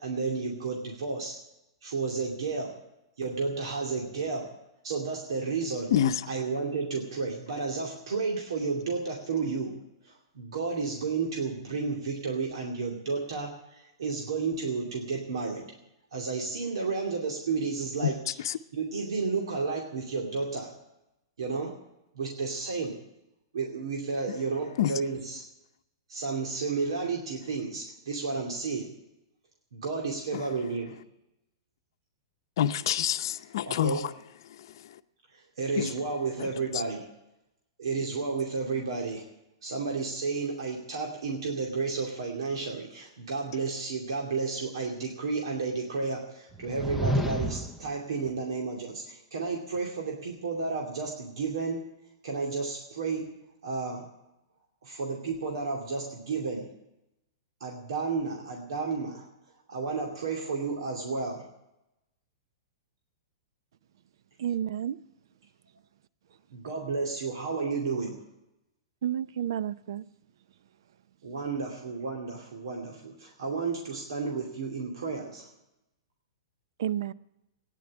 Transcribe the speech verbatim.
and then you got divorced. She was a girl. Your daughter has a girl. So that's the reason yes. I wanted to pray. But as I've prayed for your daughter through you, God is going to bring victory and your daughter is going to, to get married. As I see in the realms of the spirit, it's like you even look alike with your daughter, you know, with the same, with, with uh, you know, there is some similarity things. This is what I'm seeing. God is favoring you. Thank you, Jesus. Thank you, Lord. It is well with everybody. It is well with everybody. Somebody saying, I tap into the grace of financially. God bless you. God bless you. I decree and I declare to everybody that is typing in the name of Jesus. Can I pray for the people that have just given? Can I just pray uh, for the people that have just given? Adana, Adama, I want to pray for you as well. Amen. God bless you. How are you doing? I'm okay, man of God. Wonderful, wonderful, wonderful. I want to stand with you in prayers. Amen.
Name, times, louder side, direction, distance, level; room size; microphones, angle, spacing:
voice 1, 0.0-1.4 1.8-2.7 3.2-4.5 4.8-5.9 6.3-9.8 10.0-15.7 16.1-18.4 18.7-20.7 21.4-21.7 22.1-23.0 23.5-25.4 26.1-28.9 29.7-31.0 33.6-34.0 35.3-37.1 37.8-39.3 39.6-51.8 52.2-53.3 53.6-54.0 54.8-56.7 57.6-59.3 59.7-61.5 66.5-68.2 71.2-75.5, right 4 dB, 90° right, 2.6 m, -32 dB
voice 2, 32.6-34.0 35.8-35.9 36.4-36.5 36.7-36.8, left 10 dB, 55° left, 0.7 m, -26 dB
sound 1, 46.5-47.9, right 1 dB, ahead, 0.6 m, -29 dB
voice 3, 64.4-65.0 69.0-70.0 76.8-77.1, right 10 dB, 60° right, 0.6 m, -30 dB
15.5 x 10.0 x 8.7 m
hypercardioid pair, 165°, 3 cm